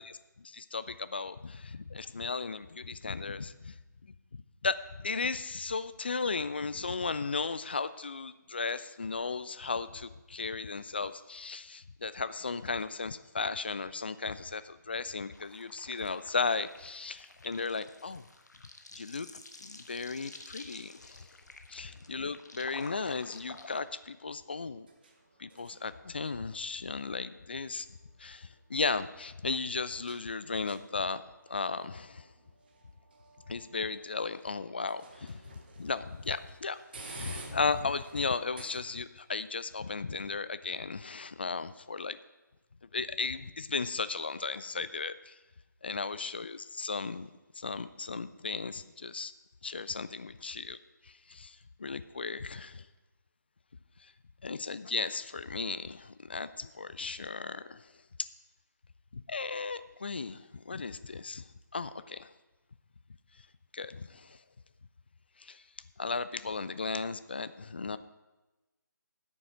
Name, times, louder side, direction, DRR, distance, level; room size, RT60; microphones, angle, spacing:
voice 1, 0.4-3.8 4.3-18.2 18.9-19.3 19.6-21.3 21.7-24.9 25.4-27.9 28.2-31.2 31.5-32.3 33.5-35.4 35.8-42.1 42.9-45.3 45.8-47.3 47.6-49.3 49.6-50.8 51.0-52.8 54.4-57.8 58.2-58.3 59.1-61.4 61.7-62.3 63.7-64.4 65.4-65.6 66.0-68.0, left 4 dB, 30° left, 14 dB, 0.3 m, -35 dB
sound 1, 15.3-23.8, left 2 dB, 60° left, 1.1 m, -51 dB
sound 2, 21.8-39.2, right 3 dB, 30° right, 0.9 m, -54 dB
12.5 x 7.0 x 5.0 m, 1.1 s
figure-of-eight pair, 155°, 10 cm